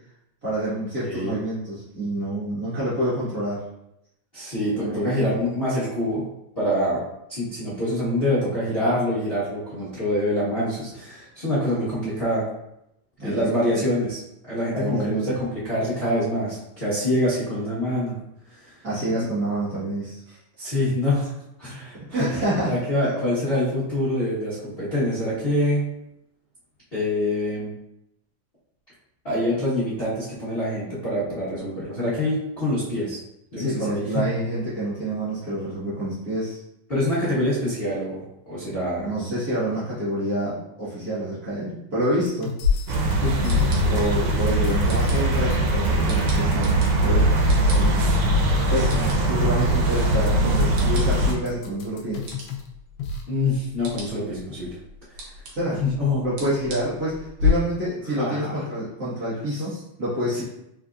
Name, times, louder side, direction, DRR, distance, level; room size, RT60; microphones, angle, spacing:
voice 1, 0.4-3.6 4.8-5.3 13.2-13.8 14.7-15.3 18.8-20.4 22.1-22.7 33.6-36.6 39.0-42.5 43.9-47.3 47.6-48.0 48.7-52.2 55.5-55.8 56.2-60.4, right 1 dB, 40° right, -11 dB, 1.5 m, -27 dB
voice 2, 1.0-1.3 4.3-6.2 6.5-7.0 7.3-12.5 13.2-18.2 18.5-18.7 19.1-19.2 20.6-21.3 21.6-22.2 22.6-25.9 26.9-27.7 29.2-33.2 33.5-34.0 36.9-38.2 38.5-39.2 43.2-43.7 53.3-54.7 55.8-56.2 58.2-58.6, left 1 dB, 55° left, -12 dB, 0.6 m, -25 dB
sound 1, 42.3-52.7 53.0-53.2, left 6 dB, 80° left, 1.4 m, -35 dB
sound 2, 42.6-57.5, left 5 dB, 70° right, 2.2 m, -34 dB
sound 3, 42.9-51.3, right 1 dB, 90° right, 2.1 m, -21 dB
4.3 x 4.3 x 2.5 m, 0.83 s
omnidirectional pair, 3.4 m